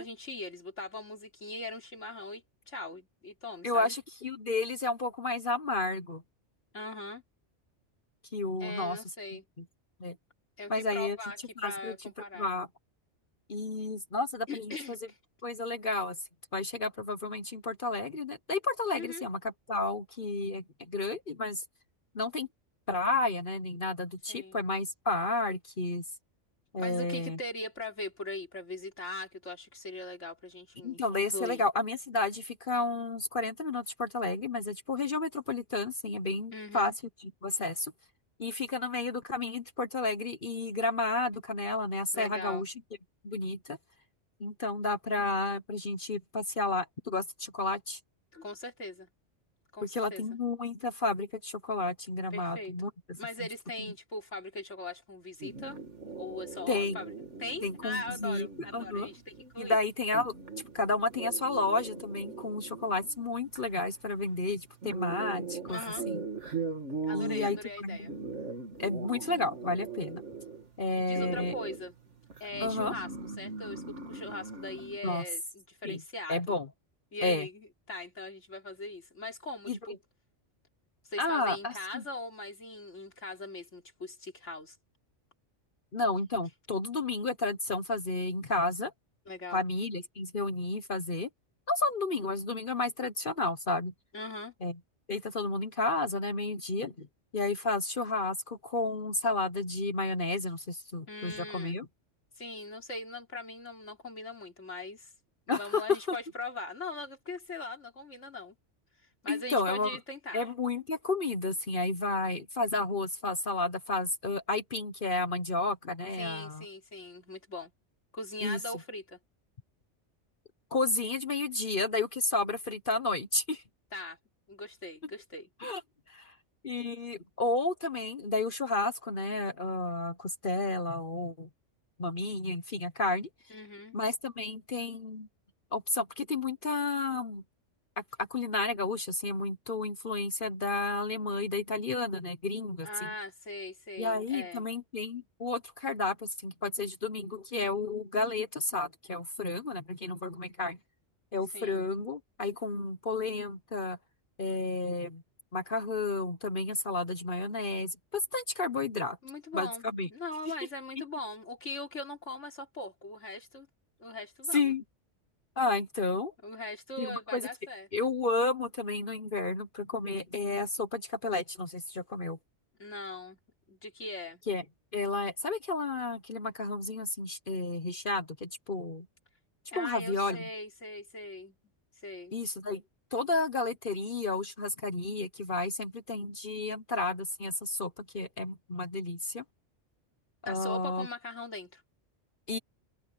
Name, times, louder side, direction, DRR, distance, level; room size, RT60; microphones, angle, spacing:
voice 1, 0.0-3.9 6.7-7.2 8.6-9.4 10.6-11.4 11.6-12.5 14.5-15.2 18.9-19.3 24.3-24.6 26.8-31.0 31.3-31.6 36.5-36.9 42.1-42.7 48.3-49.1 49.7-50.2 52.3-52.7 53.2-55.8 56.1-57.1 57.4-59.8 65.7-66.1 67.0-68.1 71.0-72.1 72.4-73.1 73.4-73.8 74.1-76.6 77.1-80.0 81.1-84.8 89.3-89.6 94.1-94.5 101.1-101.8 102.4-105.1 105.5-108.6 109.2-110.4 116.2-117.7 118.1-119.2 123.9-124.2 124.5-125.5 133.5-134.0 142.8-144.6 151.5-151.9 159.2-159.9 160.1-163.7 164.0-164.7 166.4-168.1 172.8-173.4 173.7-174.4 179.7-181.6 182.0-182.4 190.5-191.8, left 2 dB, 85° left, 3.7 m, -41 dB
voice 2, 3.6-6.2 8.3-9.0 10.0-10.2 10.7-11.2 11.6-11.9 12.4-12.7 13.5-15.0 15.4-16.2 16.5-21.6 22.1-22.5 22.9-26.0 26.7-27.4 30.8-36.9 37.2-37.9 38.4-42.7 43.2-43.8 44.4-48.0 49.8-53.2 56.7-57.0 57.6-58.5 58.7-59.1 59.6-60.3 60.7-65.8 66.1-66.2 67.1-68.1 68.8-70.2 70.8-71.5 72.6-72.9 75.0-75.2 75.8-76.0 76.3-76.7 77.2-77.5 79.7-79.8 81.2-82.0 85.9-88.9 89.5-91.3 91.7-93.9 94.6-94.7 95.1-97.1 97.3-101.9 105.5-106.2 109.3-110.0 110.3-116.6 118.4-118.6 120.7-123.6 125.6-125.8 126.1-126.3 126.6-131.5 132.0-133.3 133.9-135.3 135.7-137.4 138.0-143.1 144.0-150.8 151.3-154.0 154.4-155.2 155.5-159.2 159.5-160.1 164.5-164.8 165.6-166.3 167.0-167.5 167.9-172.4 174.5-174.6 174.9-179.1 179.8-180.5 182.3-182.8 183.1-189.4 190.4-191.1 192.5-192.6, left 3 dB, 45° left, 1.4 m, -32 dB
sound 1, 55.4-75.0, right 4 dB, 75° right, 2.7 m, -41 dB
open air
omnidirectional pair, 1.2 m